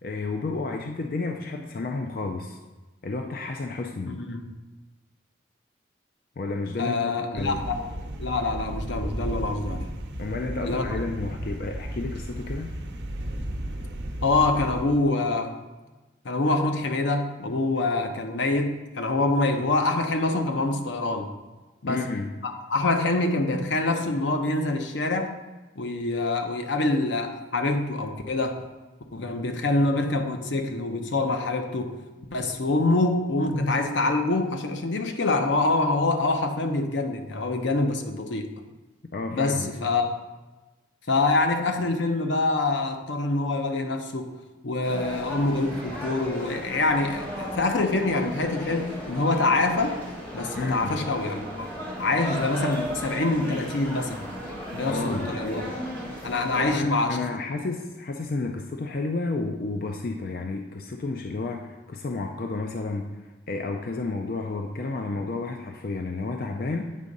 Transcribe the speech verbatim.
آآ وبيبقوا عايشين في الدنيا ما فيش حد سامعهم خالص، اللي هو بتاع حسن حسني. والّا مش ده اللي أنت آآ قصدك لأ، عليه؟ لأ، لا، لا، لأ، مش ده، مش ده اللي أنا قصدي عليه. أُمّال أنت اللي قصدك على إيه أنا لمّا باحكي ب احكِ لي قصته كده؟ آه، كان أبوه كان أبوه محمود حميدة، أبوه كان ميت، كان هو أبوه ميت، هو أحمد حلمي أصلًا كان مهندس طيران، بس إمم. أ أحمد حلمي كان بيتخيل نفسه إن هو بينزل الشارع وي ويقابل حبيبته أو كده، وكان بيتخيل إن هو بيركب موتوسيكل وبيتصور مع حبيبته، بس وأمه وأمه كانت عايزة تعالجه عشان عشان دي مشكلة، هو هو هو هو حرفيًا بيتجنن، يعني هو بيتجنن بس بالبطيء، آه بس ف فاهمك. فيعني في آخر الفيلم بقى اضطر إن هو يواجه نفسه، وأمه جابته دكتور، ويعني في آخر الفيلم يعني نهاية الفيلم إن هو تعافى، بس ما تعافاش إمم. أوي يعني، عايش على مثلا سبعين تلاتين مثلا بنفس آه. الطريقة اللي هو أنا أنا عايش أنا مع أنا شخص. حاسس حاسس إن قصته حلوة و وبسيطة، يعني قصته مش اللي هو قصة معقدة مثلًا آآ أو كذا موضوع، هو بيتكلم عن موضوع واحد حرفيًا، إن هو تعبان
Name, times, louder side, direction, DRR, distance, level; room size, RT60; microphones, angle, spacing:
voice 1, 0.0-2.6 3.0-4.2 6.4-7.0 7.3-7.6 10.2-12.7 21.9-22.3 39.1-39.7 50.5-51.0 54.9-55.3 56.5-67.0, left 3 dB, 50° left, 3 dB, 0.4 m, -31 dB
voice 2, 4.0-4.5 6.8-7.8 8.2-9.9 10.6-10.9 14.2-15.6 16.2-21.3 21.8-22.1 22.4-25.3 25.8-28.7 29.1-32.0 32.3-38.5 39.3-40.1 41.1-44.3 44.6-50.0 50.3-51.7 52.0-54.2 54.7-55.6 56.2-57.3, left 2 dB, 80° left, 5 dB, 0.7 m, -25 dB
sound 1, 7.4-14.8, right 1 dB, 70° right, 0.8 m, -34 dB
sound 2, 44.8-56.7, equal, 10° left, 1.3 m, -35 dB
8.3 x 3.7 x 5.3 m, 1.2 s
head